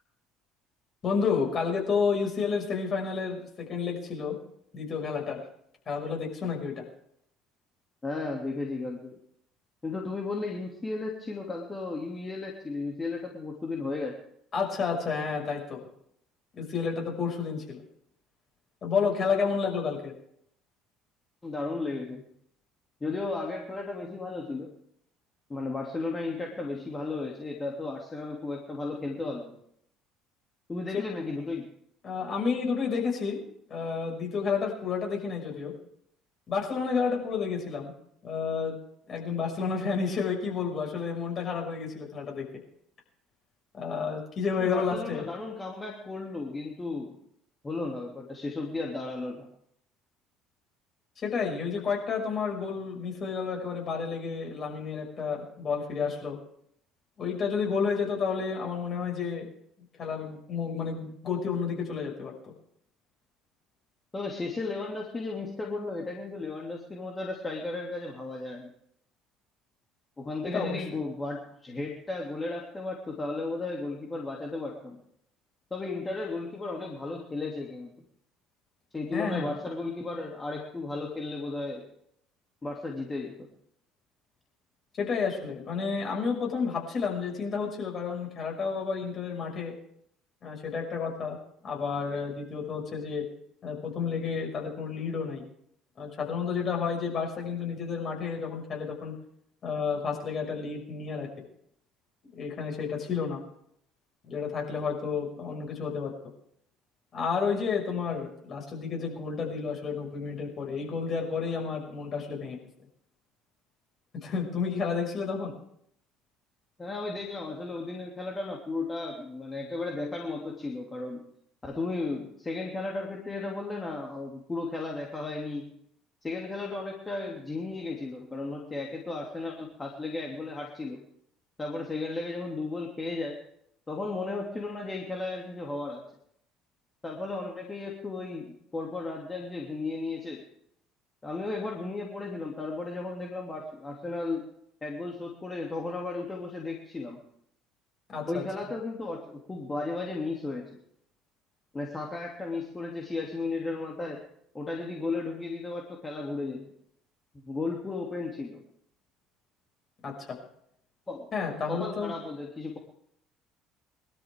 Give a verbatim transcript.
বন্ধু, কালকে তো ইউসিএল এর সেমিফাইনালের সেকেন্ড লেগ ছিল, দ্বিতীয় খেলাটা। খেলাধুলা দেখছো নাকি ওইটা? হ্যাঁ, দেখেছি কালকে। কিন্তু তুমি বললে ইউসিএল এর ছিল, কাল তো ইউইএল এর ছিল। ইউসিএল এর টা তো পরশু দিন হয়ে গেছে। আচ্ছা আচ্ছা, হ্যাঁ তাই তো। ইউসিএল এটা তো পরশু দিন ছিল। তো বলো, খেলা কেমন লাগলো কালকে? দারুণ লেগেছে। যদিও আগের খেলাটা বেশি ভালো ছিল, মানে বার্সেলোনা ইন্টারটা বেশি ভালো হয়েছে। এটা তো আর্সেনাল খুব একটা ভালো খেলতে পারলো না। তুমি ঠিক। দেখলে নাকি দুটোই? আহ, আমি দুটোই দেখেছি। আহ, দ্বিতীয় খেলাটা পুরোটা দেখি নাই যদিও। বার্সেলোনা খেলাটা পুরো দেখেছিলাম। আহ, একজন বার্সেলোনা ফ্যান হিসেবে কি বলবো, আসলে মনটা খারাপ হয়ে গেছিল খেলাটা দেখে। আহ, কি যে হয়ে গেল লাস্টে। বার্সেলোনা দারুণ কামব্যাক করলো, কিন্তু হলো না, ব্যাপারটা শেষ অব্দি আর দাঁড়ালো না। সেটাই, ওই যে কয়েকটা তোমার গোল মিস হয়ে গেল একেবারে বারে লেগে। লামিনের একটা বল ফিরে আসলো, ওইটা যদি গোল হয়ে যেত তাহলে আমার মনে হয় যে খেলার মু- মানে গতি অন্যদিকে চলে যেতে পারতো। তবে শেষে লেভানডস্কি যে মিসটা করলো, এটা কিন্তু লেভানডস্কির মতো একটা স্ট্রাইকারের কাছে ভাবা যায় না। ওখান থেকে এটা যদি অবশ্যই। হেডটা গোলে রাখতে পারতো তাহলে বোধহয় গোলকিপার বাঁচাতে পারতো না। তবে ইন্টারের গোলকিপার অনেক ভালো খেলেছে, কিন্তু সেই হ্যাঁ তুলনায় হ্যাঁ। বার্সার গোলকিপার আর একটু ভালো খেললে বোধহয় বার্সা জিতে যেত। সেটাই আসলে, মানে আমিও প্রথম ভাবছিলাম, যে চিন্তা হচ্ছিল, কারণ খেলাটাও আবার ইন্টারের মাঠে। আহ, সেটা একটা কথা। আবার আহ, দ্বিতীয়ত হচ্ছে যে আহ, প্রথম লেগে তাদের কোনো লিডও নাই। আহ, সাধারণত যেটা হয় যে বার্সা কিন্তু নিজেদের মাঠে যখন খেলে তখন ফার্স্ট লেগে একটা লিড নিয়ে রাখে। এখানে সেটা ছিল না, যেটা থাকলে হয়তো অন্য কিছু হতে পারতো। আর ওই যে তোমার লাস্টের দিকে যে গোলটা দিল আসলে নব্বই মিনিটের পরে, এই গোল দেওয়ার পরেই আমার মনটা আসলে ভেঙে গেছে। তুমি কি খেলা দেখছিলে তখন? হ্যাঁ, আমি দেখলাম। আসলে ওদিনের খেলাটা না পুরোটা মানে একেবারে দেখার মতো ছিল। কারণ আহ, তুমি সেকেন্ড খেলাটার ক্ষেত্রে যেটা বললে না, আহ, পুরো খেলা দেখা হয়নি। সেকেন্ড খেলাটা অনেকটা ঝিমিয়ে গেছিল, কারণ হচ্ছে একে তো আর্সেনাল ফার্স্ট লেগে এক গোলে হারছিল। তারপরে সেকেন্ড লেগে যখন দু গোল খেয়ে যায়, তখন মনে হচ্ছিল না যে এই খেলায় আর কিছু হওয়ার আছে। তার ফলে অনেকেই একটু ওই পরপর রাত জাগিয়ে ঘুমিয়ে নিয়েছে। আমিও একবার ঘুমিয়ে পড়েছিলাম, তারপরে যখন দেখলাম বার্স- আর্সেনাল এক গোল শোধ করেছে, তখন আবার উঠে বসে দেখছিলাম। আচ্ছা ওই আচ্ছা। খেলাতেও কিন্তু অ- খুব বাজে বাজে মিস হয়েছে। মানে সাকা একটা মিস করেছে ছিয়াশি মিনিটের মাথায়। ওটা যদি গোলে ঢুকিয়ে দিতে পারতো, খেলা ঘুরে যেত। গোল পুরো ওপেন ছিল। আচ্ছা। ক- হ্যাঁ তাহলে কপাল তো। খারাপ ওদের কিছু।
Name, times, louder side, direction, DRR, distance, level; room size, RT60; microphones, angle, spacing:
voice 1, 1.0-4.4 4.7-5.4 5.9-6.8 14.5-15.8 16.5-17.8 18.8-20.1 30.9-31.0 32.0-33.4 33.7-35.7 36.5-37.9 38.2-38.8 39.1-42.4 43.7-45.2 51.2-56.4 57.2-59.5 60.0-62.5 70.5-70.8 79.1-79.6 85.0-89.7 90.4-93.2 93.6-95.4 96.0-99.1 99.6-101.3 102.3-103.4 104.2-106.1 107.1-112.6 114.2-115.5 148.1-148.4 160.0-160.4 161.3-162.1, left 5 dB, 40° left, 0 dB, 6.1 m, -31 dB
voice 2, 8.0-9.2 9.8-14.2 21.4-22.2 23.0-24.7 25.5-29.5 30.7-31.7 44.6-47.1 47.6-49.5 64.1-68.7 70.2-75.0 75.7-77.9 78.9-81.9 82.6-83.5 116.8-121.2 121.6-125.7 126.2-131.0 131.6-133.4 133.9-136.0 137.0-140.4 141.2-144.5 144.8-147.2 148.3-150.7 151.7-154.2 154.5-156.7 157.4-158.6 161.1-161.3 161.7-162.8, left 3 dB, 20° left, -1 dB, 2.9 m, -34 dB
23.0 x 13.0 x 3.8 m, 0.72 s
figure-of-eight pair, 55°, 0 cm